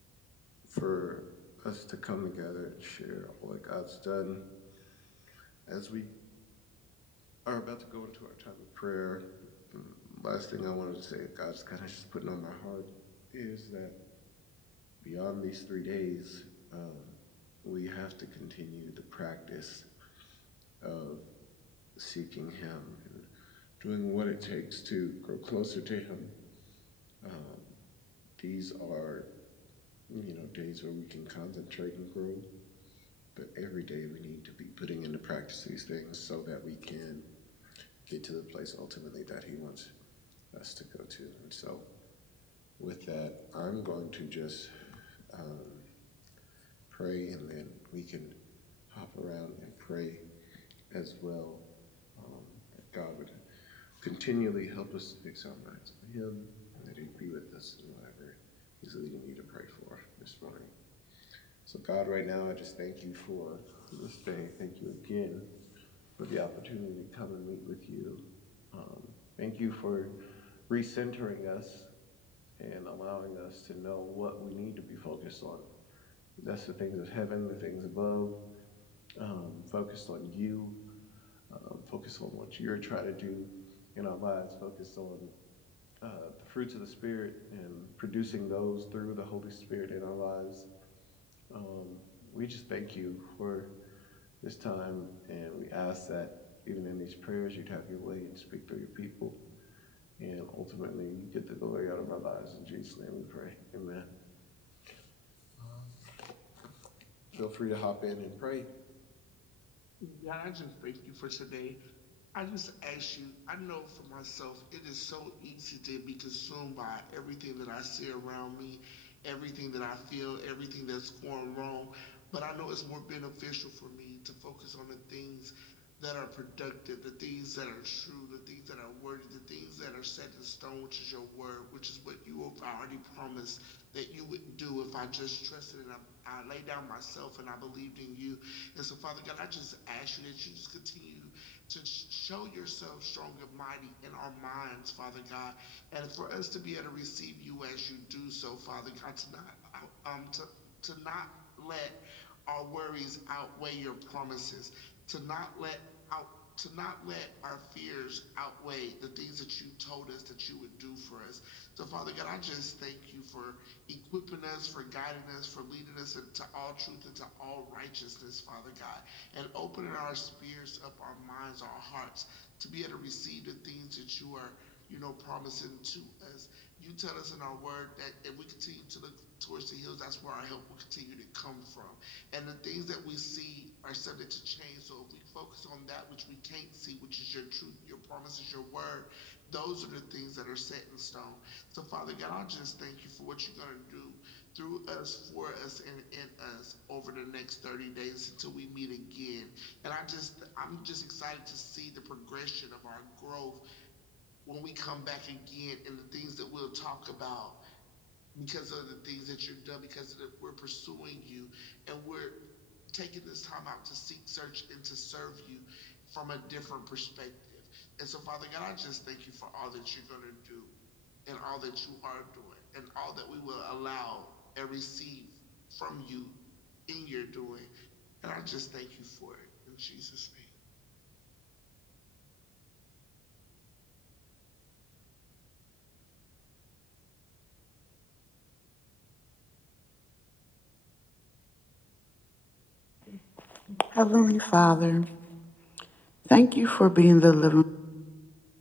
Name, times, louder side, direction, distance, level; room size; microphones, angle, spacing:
voice 1, 0.7-1.2 1.6-4.4 4.7-6.1 7.4-9.2 9.7-12.8 13.3-13.9 15.0-16.5 16.7-17.1 17.6-20.4 20.8-21.2 22.0-26.3 26.7-26.8 27.2-27.6 28.4-29.2 30.1-32.4 33.0-33.1 33.4-37.2 37.6-39.9 40.5-41.8 42.8-45.8 46.5-48.3 48.9-51.6 52.1-56.5 56.7-58.3 58.8-60.7 61.1-65.4 65.7-65.9 66.1-68.2 68.7-71.9 72.6-75.7 75.9-76.1 76.4-78.3 79.1-80.7 81.5-83.5 83.9-85.3 86.0-90.6 91.5-93.7 94.0-96.3 96.6-99.3 99.8-99.9 100.2-104.1 104.8-105.1 105.6-106.9 107.3-108.7, left 6 dB, 55° left, 1.5 m, -40 dB
voice 2, 110.0-111.9 112.3-150.5 150.8-151.3 151.6-155.8 156.1-156.3 156.6-179.1 179.4-203.9 204.5-207.8 208.3-212.3 212.9-220.8 221.3-224.3 224.6-225.4 225.7-226.3 226.9-227.9 228.2-230.5, left 8 dB, 85° left, 1.1 m, -44 dB
voice 3, 243.7-245.1 246.3-247.6, left 1 dB, 5° left, 0.6 m, -21 dB
24.5 x 8.2 x 6.4 m
cardioid pair, 90°, 30 cm